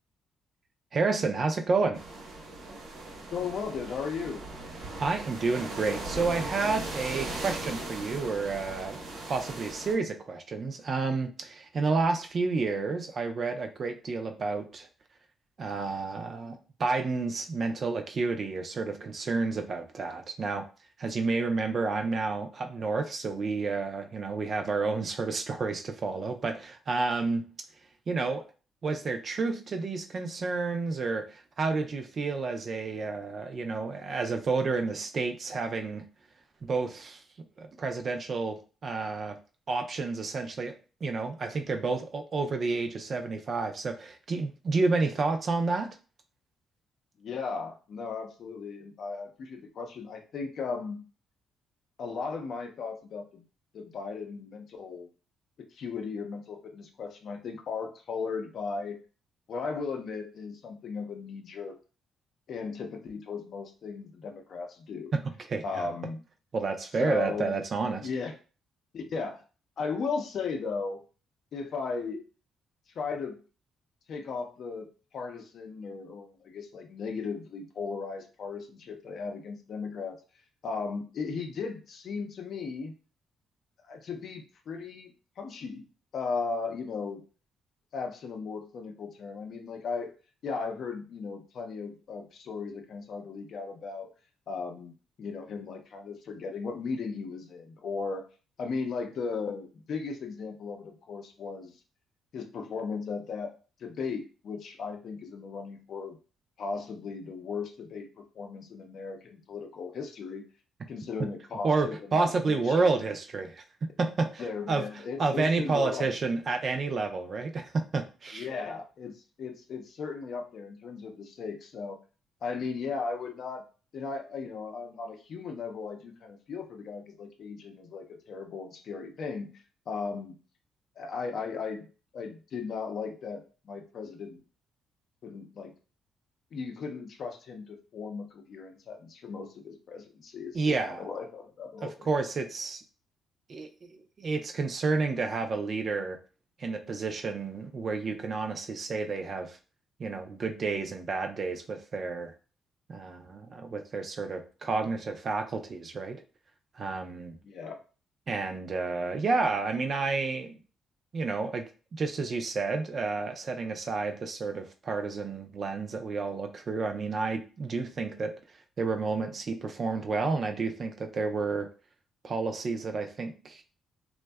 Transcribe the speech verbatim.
Harrison, how's it going? Going well, dude. How are you? I am doing great. So I had a question for you, or uh, possibly a series of questions. Um, in the last few years, I read a great deal about uh, Biden's mental acuity, or sort of concerns about that. Now, as you may remember, I'm now up north, so we, uh, you know, we have our own sort of stories to follow. But um, you know, was there truth to these concerns, or how did you feel as a, uh, you know, as a voter in the States, having both presidential uh, options essentially? You know, I think they're both o- over the age of seventy-five. So do you, do you have any thoughts on that? Yeah, no, absolutely. I appreciate the question. I think um, a lot of my thoughts about the, the Biden mental acuity or mental fitness question, I think, are colored by what I will admit is something of a knee-jerk antipathy towards most things the Democrats do. Okay. Yeah. Um, Well, that's fair. That, that so, that's honest. yeah, yeah. I will say though, if I try to take off the partisan or, or I guess like negatively polarized partisanship that I have against the Democrats, um, it, he did seem to me to be pretty punchy. Uh, you know, absent a more clinical term. I mean, like I, yeah, I've heard, you know, plenty of, of stories that kind of started to leak out about, um, you know, him like kind of forgetting what meeting he was in. Or, I mean, like the biggest example of it, of course, was his performance at that debate, which I think is in the running for possibly the worst debate performance in American political history, considering it cost Or him an possibly election. world history There, of man, it's of it's any in the running. politician at any level, right? Yeah, it's it's it's certainly up there in terms of the stakes. So, I mean, yeah, I would not, and I, I, you know, on, on a human level, I do kind of feel for the guy because like aging is like a terrible and scary thing. Um, I, I, I, I did not like that my president couldn't like you couldn't trust him to form a coherent sentence for most of his presidency. Is, is kind of Yeah, what I thought about the whole of thing. course, it's it's concerning to have a leader in the position where you can honestly say they have, you know, good days and bad days with their uh, with their sort of cognitive faculties, right? Um, Yeah. and uh, yeah, I mean, I, you know, like just as you said, uh, setting aside the sort of partisan lens that we all look through, I mean, I do think that there were moments he performed well, and I do think that there were policies that I think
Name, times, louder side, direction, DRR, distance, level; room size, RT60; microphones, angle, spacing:
voice 1, 0.9-2.0 5.0-9.0 9.3-14.9 15.6-20.7 21.0-27.5 28.1-28.4 28.8-36.0 36.6-37.2 37.6-39.4 39.7-40.8 41.0-45.9 65.1-65.2 65.5-65.9 66.5-68.1 111.6-113.6 114.0-114.9 115.2-118.5 140.5-141.1 141.8-142.8 143.5-146.2 146.6-149.6 150.0-152.3 152.9-156.2 156.8-157.4 158.3-160.6 161.1-168.3 168.8-171.7 172.2-173.6, right 4 dB, 45° right, 5 dB, 0.3 m, -30 dB
Waves on rocks, 1.9-9.9, right 2 dB, 70° right, 0.8 m, -39 dB
voice 2, 3.3-4.4 47.2-51.1 52.0-53.4 53.7-55.1 55.7-59.0 59.5-61.8 62.5-65.1 65.6-66.2 67.0-67.5 68.0-68.3 68.9-69.4 69.8-71.0 71.5-72.2 73.0-73.4 74.1-80.2 80.6-82.9 83.8-85.8 86.1-87.2 87.9-90.1 90.4-94.1 94.5-94.9 95.2-98.2 98.6-101.7 102.3-103.5 103.8-106.2 106.6-110.4 110.9-112.8 114.4-116.2 118.3-122.0 122.4-123.6 123.9-129.5 129.9-130.3 131.0-131.9 132.1-134.4 135.2-135.7 136.5-142.1 157.4-157.8, left 5 dB, 60° left, 4 dB, 0.5 m, -36 dB
2.6 x 2.1 x 2.2 m, 0.36 s
cardioid pair, 90°, 0 cm